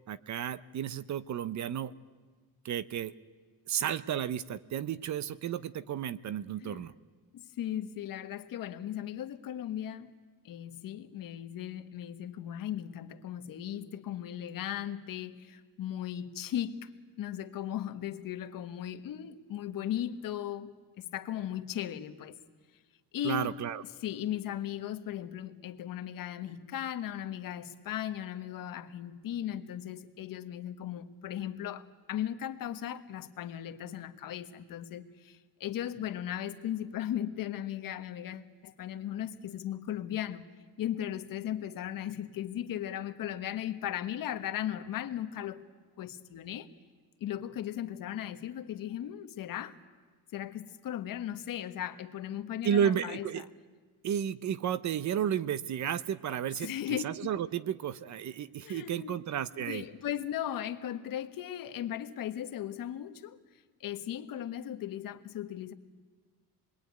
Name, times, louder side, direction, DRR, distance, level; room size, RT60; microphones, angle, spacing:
voice 1, 0.1-1.9 2.6-3.1 3.7-6.9 23.2-23.8 52.6-53.5 54.0-59.8, right 9 dB, 50° right, 16 dB, 0.8 m, -32 dB
voice 2, 7.3-10.1 10.4-16.9 17.2-20.7 21.0-22.4 23.1-23.5 24.0-40.5 40.8-45.6 46.0-46.7 47.2-49.7 50.3-53.4 56.6-57.0 58.6-59.1 59.6-63.4 63.8-65.7, left 11 dB, 60° left, 9 dB, 1.4 m, -37 dB
27.5 x 21.5 x 9.4 m, 1.4 s
cardioid pair, 155°, 38 cm